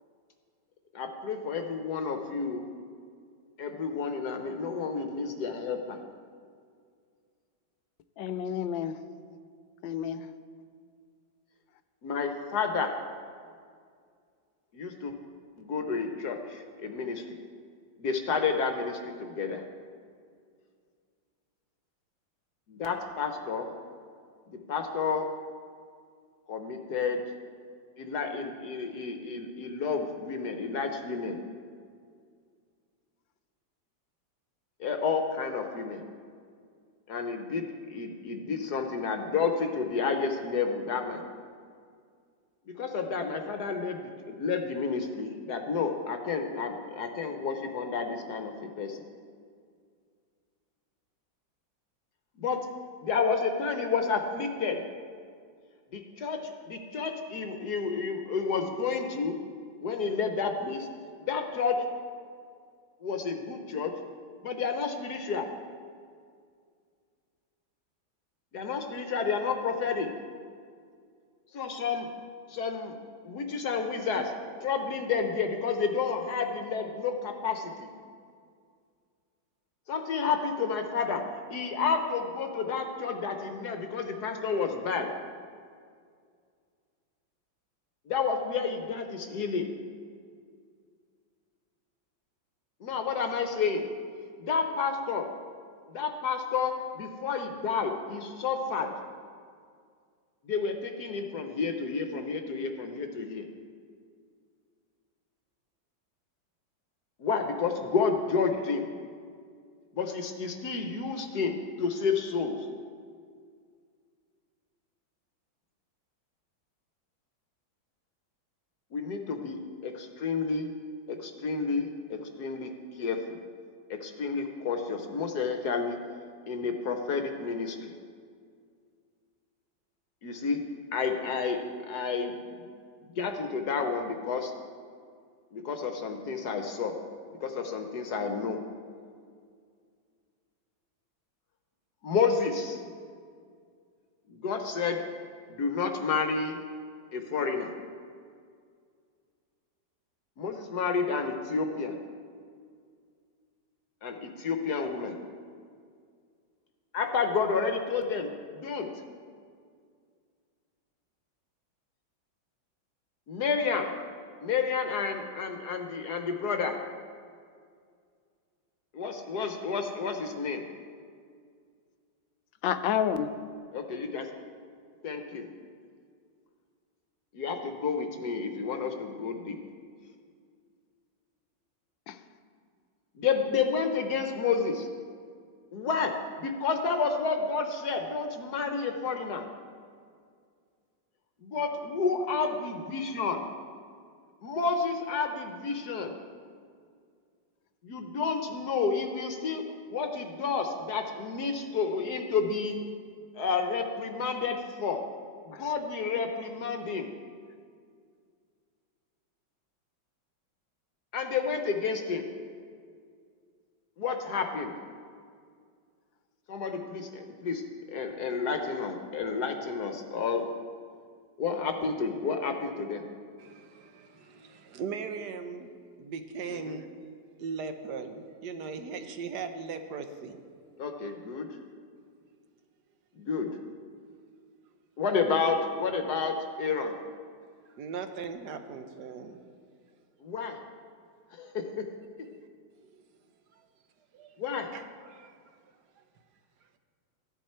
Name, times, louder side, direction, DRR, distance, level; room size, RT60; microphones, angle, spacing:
voice 1, 0.9-2.6 3.6-6.0 12.0-12.9 14.7-15.1 15.6-17.2 18.0-19.6 22.7-23.7 24.5-25.3 26.5-27.2 28.0-31.4 34.8-36.0 37.1-41.2 42.7-49.0 52.4-52.7 53.0-54.8 55.9-59.4 59.8-60.9 61.2-61.8 63.0-63.9 64.4-65.5 68.5-70.1 71.5-72.1 72.5-72.9 73.2-74.3 74.6-77.7 79.9-85.1 88.1-89.7 92.8-93.8 94.4-95.3 95.9-98.9 100.4-103.5 107.2-108.8 109.9-112.7 118.9-120.7 121.1-123.4 123.9-126.0 126.5-127.9 130.2-130.6 130.9-132.6 133.2-134.5 135.5-136.9 137.4-138.6 142.0-142.8 144.3-145.0 145.5-146.6 147.1-147.7 150.4-152.0 154.0-155.2 156.9-158.9 163.3-163.9 164.4-166.8 168.9-170.6 173.7-174.3 175.0-175.5 177.3-179.6 183.2-184.9 185.7-189.4 191.4-193.4 194.4-196.1 197.8-199.6 199.9-202.8 203.3-205.0 205.5-207.1 211.1-212.3 214.0-214.7 216.5-217.6 217.9-220.5 221.4-223.0 226.5-226.8 230.8-231.5 233.2-233.5 235.0-236.9 240.2-240.6 241.3-241.8 242.2-242.3 244.4-244.7, left 5 dB, 60° left, 5 dB, 1.2 m, -30 dB
voice 2, 8.2-9.0 9.8-10.3 172.6-173.3 182.1-182.2 205.5-205.7, left 9 dB, 80° left, 11 dB, 1.3 m, -29 dB
voice 3, 223.4-225.7 226.0-226.9 227.4-230.4 237.8-239.5 242.8-243.0 244.1-244.3 244.7-244.8 245.1-245.3, right 5 dB, 65° right, 8 dB, 1.3 m, -38 dB
15.0 x 10.5 x 4.4 m, 2.2 s
omnidirectional pair, 2.1 m